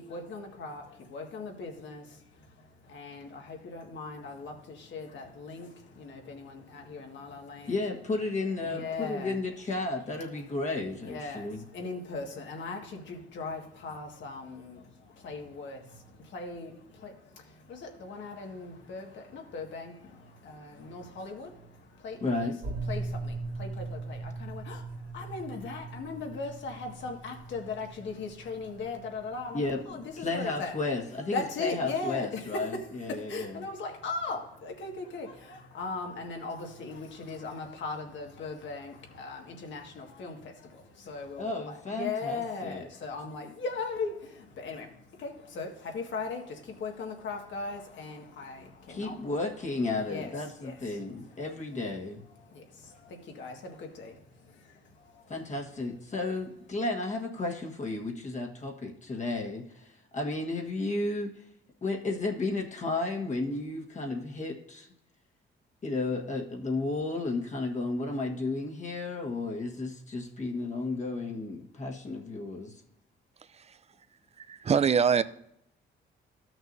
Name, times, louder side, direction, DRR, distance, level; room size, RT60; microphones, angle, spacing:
voice 1, 0.0-7.8 8.6-9.4 9.7-9.8 10.5-10.6 10.9-22.5 22.9-30.7 31.2-49.4 50.0-51.8 52.4-55.5, left 3 dB, 70° left, 2 dB, 1.8 m, -39 dB
voice 2, 7.7-11.6 22.2-22.6 29.5-33.6 41.4-42.8 48.9-52.2 55.3-61.5 61.8-64.9 65.8-72.8, left 2 dB, 35° left, 0 dB, 1.5 m, -33 dB
sound 1, 22.6-30.7, right 3 dB, 80° right, 1.7 m, -40 dB
voice 3, 74.4-75.2, right 7 dB, 35° right, 14 dB, 0.5 m, -23 dB
13.5 x 6.1 x 2.7 m, 0.78 s
cardioid pair, 90°, 20 cm